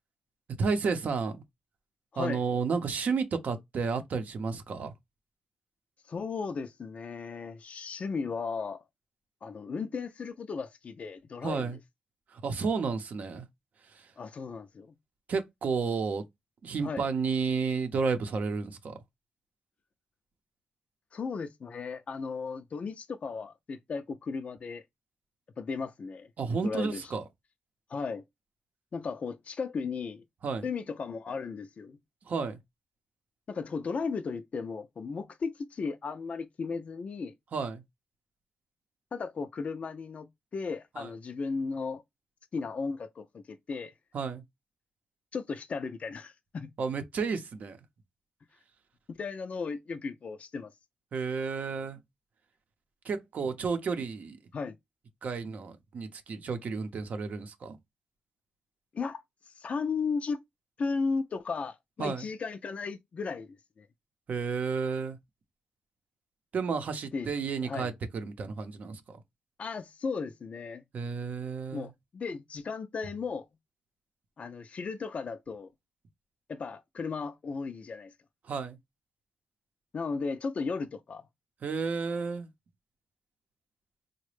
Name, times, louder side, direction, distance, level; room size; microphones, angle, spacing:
voice 1, 0.6-1.4 2.2-4.9 11.4-11.8 12.3-13.5 13.8-14.1 15.3-16.2 16.6-19.0 26.4-27.2 30.4-30.7 32.2-32.6 37.5-37.8 40.9-41.1 44.1-44.4 46.8-47.8 51.1-52.0 53.0-54.4 55.2-57.8 62.0-62.3 64.3-65.2 66.5-69.2 70.9-71.9 78.4-78.8 81.6-82.5, right 5 dB, 70° right, 0.6 m, -32 dB
voice 2, 6.1-8.8 9.4-11.6 14.2-14.9 16.8-17.0 21.1-24.8 25.6-26.3 26.6-27.0 27.9-28.2 28.9-30.2 30.6-32.0 33.5-37.3 39.1-42.0 42.5-43.9 45.3-46.7 49.1-50.7 54.5-54.7 58.9-59.2 59.5-60.4 60.8-63.9 67.1-67.3 67.7-67.9 69.6-70.8 71.7-73.5 74.4-75.7 76.5-78.1 79.9-81.2, left 4 dB, 55° left, 0.3 m, -35 dB
3.9 x 2.1 x 3.1 m
cardioid pair, 80°, 3 cm